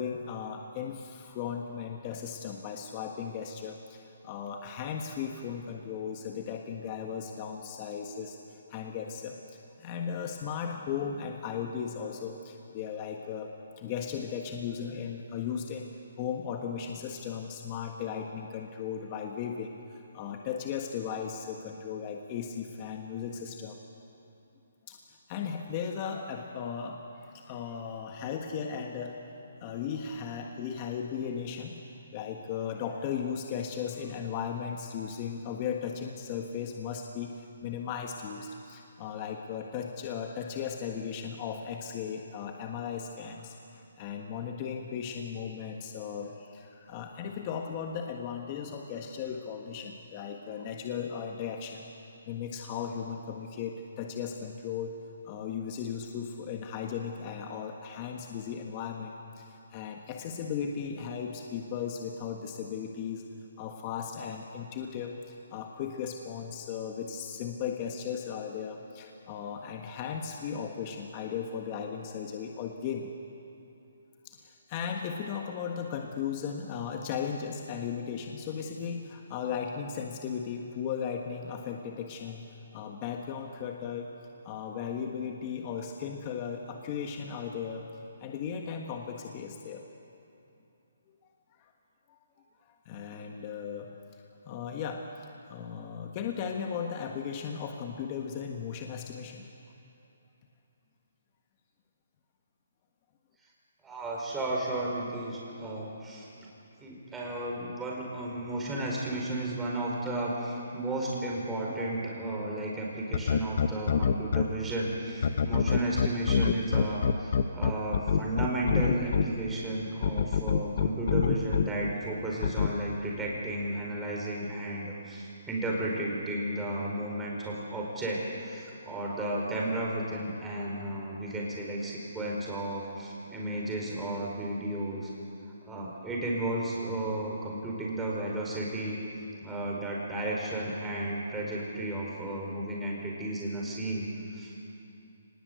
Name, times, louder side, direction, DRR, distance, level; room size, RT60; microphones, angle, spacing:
voice 1, 0.0-15.9 16.2-23.8 24.9-29.2 29.6-31.8 32.1-51.8 52.3-55.0 55.2-63.2 63.6-73.1 74.2-84.1 84.4-87.9 88.2-89.8 91.6-91.7 92.1-92.2 92.6-93.9 94.4-95.1 95.5-99.5, left 7 dB, 30° left, 2 dB, 1.6 m, -36 dB
voice 2, 103.8-106.3 106.8-135.1 135.6-139.0 139.4-144.5, right 1 dB, 10° right, -3 dB, 5.0 m, -33 dB
sound 1, 113.1-114.4 115.2-119.2 120.0-121.6 122.4-122.7, left 7 dB, 50° left, 1.1 m, -25 dB
25.5 x 20.0 x 8.3 m, 2.8 s
hypercardioid pair, 160°, 0 cm